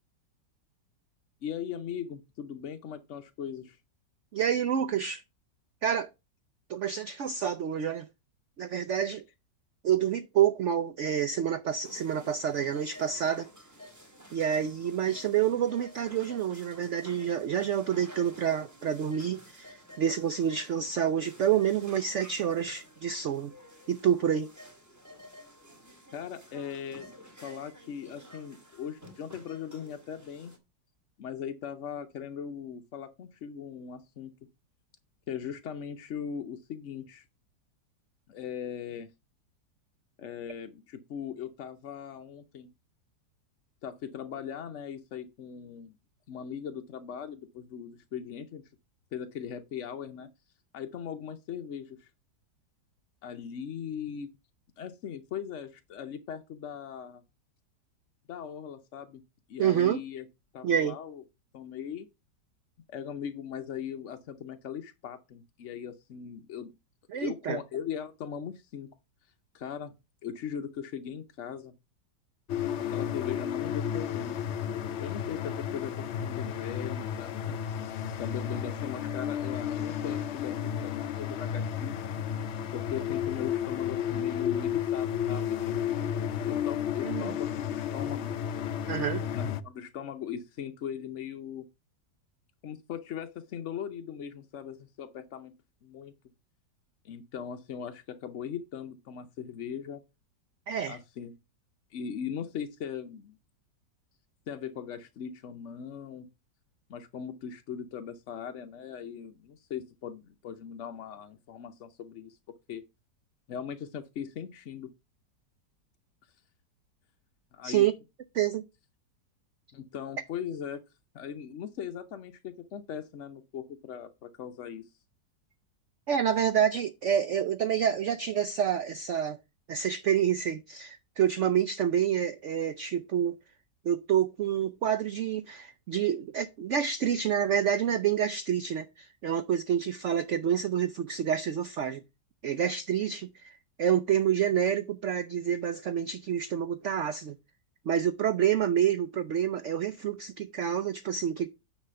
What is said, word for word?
E aí, amigo, tudo bem? Como é que estão as coisas? E aí, Lucas? Cara, tô bastante cansado hoje, olha. Na verdade, eu dormi pouco mal é, semana, pass semana passada, já noite passada. E aí, mas também eu não vou dormir tarde hoje não. Hoje, na verdade, já já, já eu tô deitando pra, pra dormir. Ver se eu consigo descansar hoje pelo menos umas sete horas de sono. E tu por aí? Cara, é, falar que, assim, hoje, de ontem pra hoje eu dormi até bem, mas aí tava querendo falar contigo um assunto que é justamente o, o seguinte. É, é, tipo, eu tava ontem, tá, fui trabalhar, né, e saí com uma amiga do trabalho, depois do, do expediente, a gente fez aquele happy hour, né, aí tomou algumas cervejas. Ali, assim, pois é, ali perto da, da orla, sabe? E Uhum. aí eu E tava lá, aí? eu tomei, era um amigo, mas aí assim, eu tomei aquela Spaten. E aí, assim, eu, eu, Eita! com- eu e ela tomamos cinco. Cara, eu te juro que eu cheguei em casa, aquela cerveja não me desceu bem. Eu não sei se é porque eu já tô ficando velho, tá, tá bebendo assim, mas cara, eu, eu não sei se deve ser alguma coisa da gastrite, porque eu sinto meu estômago assim meio irritado, sabe? Eu toco, eu toco assim no estômago, Aham. na região do estômago, e sinto ele meio como se fosse tivesse assim dolorido mesmo, sabe? Assim, se eu apertar muito, muito. Então, assim, eu acho que acabou irritando tomar cerveja, É. assim. E, e não sei se, é, se tem a ver com a gastrite ou não, mas como tu estuda e tu é dessa área, né? Aí não sei se pode, pode me dar uma informação sobre isso, porque realmente assim, eu fiquei sentindo. Aí, Sim, com certeza. então, pois é. Aí não sei exatamente o que que acontece, né, no corpo para para causar isso. É, na verdade, é, eu, eu também já, eu já tive essa, essa, essa experiência aí. Que ultimamente também é, é tipo, eu tô com um quadro de, de é gastrite, né? Na verdade, não é bem gastrite, né? É uma coisa que a gente fala que é doença do refluxo gastroesofágico. É, gastrite é um termo genérico para dizer basicamente que o estômago tá ácido. Mas o problema mesmo, o problema é o refluxo que causa, tipo assim, que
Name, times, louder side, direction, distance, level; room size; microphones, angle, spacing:
voice 1, 1.4-3.8 26.1-27.1 27.4-30.5 31.2-34.3 35.3-37.2 38.3-39.1 40.2-42.7 43.8-45.9 46.3-48.6 49.1-50.3 50.7-52.1 53.2-54.3 54.8-57.2 58.3-59.2 59.5-60.3 60.5-61.2 61.5-62.1 62.9-66.7 67.1-68.9 69.5-69.9 70.2-71.7 72.8-74.4 75.0-77.5 78.2-82.1 82.7-85.9 86.4-88.3 89.3-91.7 92.6-95.5 95.8-96.1 97.0-100.0 100.9-101.3 101.9-103.4 104.5-106.3 106.9-112.4 112.7-112.8 113.5-114.9 117.5-117.9 119.7-120.8 121.1-124.9, left 8 dB, 60° left, 0.8 m, -39 dB
voice 2, 4.3-5.2 5.8-6.1 6.7-8.1 8.6-9.2 9.8-13.5 14.3-23.5 23.9-24.5 59.6-60.0 60.6-61.0 67.1-67.6 87.0-87.3 88.9-89.2 100.7-101.0 117.6-117.9 118.3-118.6 126.1-129.4 129.7-133.4 133.8-142.0 142.4-147.4 147.9-151.5, right 9 dB, 75° right, 0.6 m, -28 dB
sound 1, 11.8-30.6, equal, 10° right, 1.9 m, -52 dB
sound 2, 72.5-89.6, left 9 dB, 90° left, 0.6 m, -32 dB
9.6 x 3.3 x 6.7 m
omnidirectional pair, 1.9 m